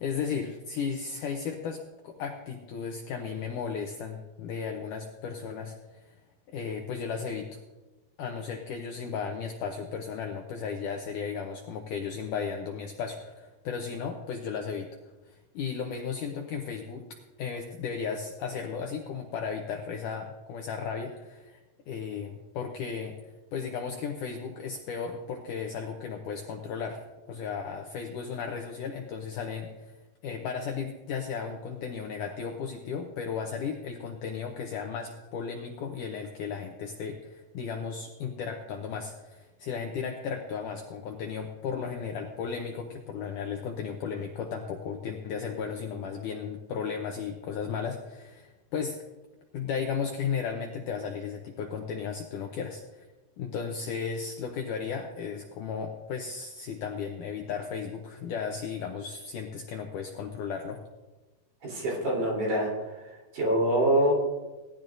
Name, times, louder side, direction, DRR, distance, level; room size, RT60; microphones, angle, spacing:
voice 1, 0.0-6.1 6.5-7.6 8.2-14.9 15.3-17.1 17.4-21.6 21.9-23.1 23.5-29.9 30.2-49.0 49.5-53.0 53.4-60.8, left 6 dB, 75° left, 3 dB, 1.9 m, -35 dB
voice 2, 61.6-62.7 63.3-64.1, right 1 dB, 55° right, -3 dB, 5.0 m, -25 dB
18.5 x 12.0 x 2.6 m, 1.2 s
omnidirectional pair, 4.5 m